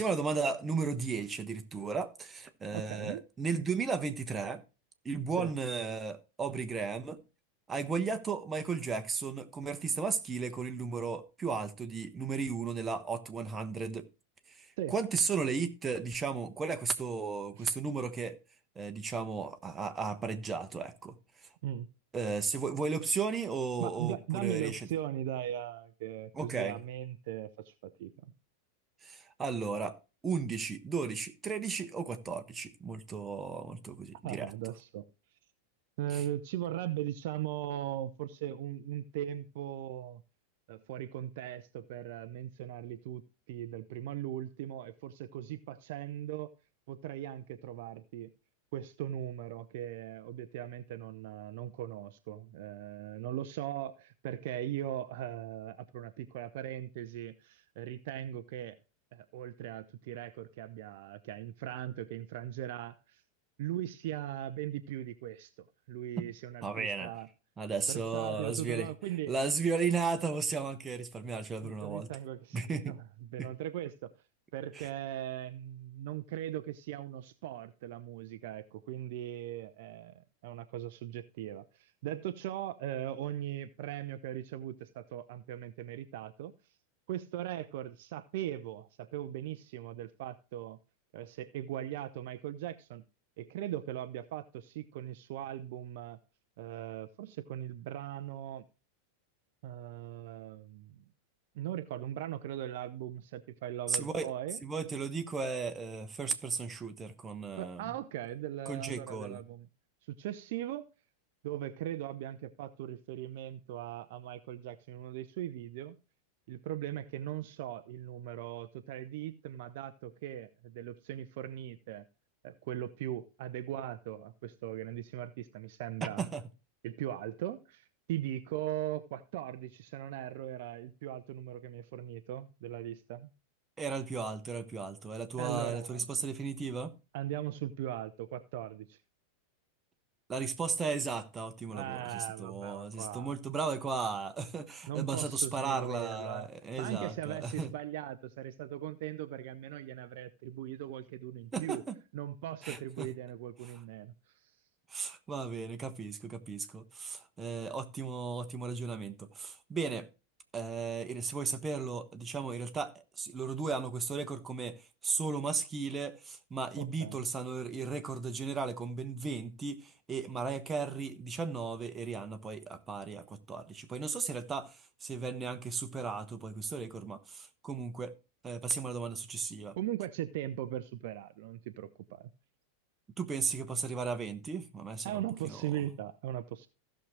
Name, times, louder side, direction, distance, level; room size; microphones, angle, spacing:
voice 1, 0.0-4.6 5.0-7.2 7.7-14.1 14.5-18.4 18.7-21.1 22.1-24.9 26.3-26.8 29.0-30.0 30.2-34.5 36.1-36.2 66.2-66.3 66.6-67.1 67.6-68.9 69.3-72.1 72.5-73.0 73.4-73.5 74.7-74.9 103.9-104.3 104.6-107.9 108.7-109.4 126.0-126.4 133.8-137.0 140.3-147.7 151.5-151.9 152.6-153.1 153.6-153.7 154.9-160.1 160.5-178.1 178.4-179.8 183.2-185.7, right 5 dB, 20° right, 1.1 m, -35 dB
voice 2, 2.7-3.2 5.4-5.5 14.8-15.0 17.5-17.7 21.6-21.9 23.8-28.3 33.1-33.2 34.2-35.1 36.0-40.2 40.7-43.2 43.5-46.5 46.9-48.3 48.7-58.8 59.1-63.2 63.6-67.3 67.9-69.3 71.6-74.1 74.5-86.5 87.1-90.8 91.1-93.0 93.4-96.2 96.6-98.7 99.6-101.0 101.5-104.6 107.6-109.7 110.1-110.9 111.4-116.0 116.5-122.0 122.4-126.2 126.8-133.3 135.4-136.1 137.1-139.0 141.7-143.4 144.9-146.5 146.8-151.8 152.1-154.1 154.4-154.5 166.8-167.2 179.8-182.3 185.0-186.7, right 12 dB, 50° right, 0.6 m, -39 dB
16.0 x 6.4 x 3.1 m
figure-of-eight pair, 90°, 0 cm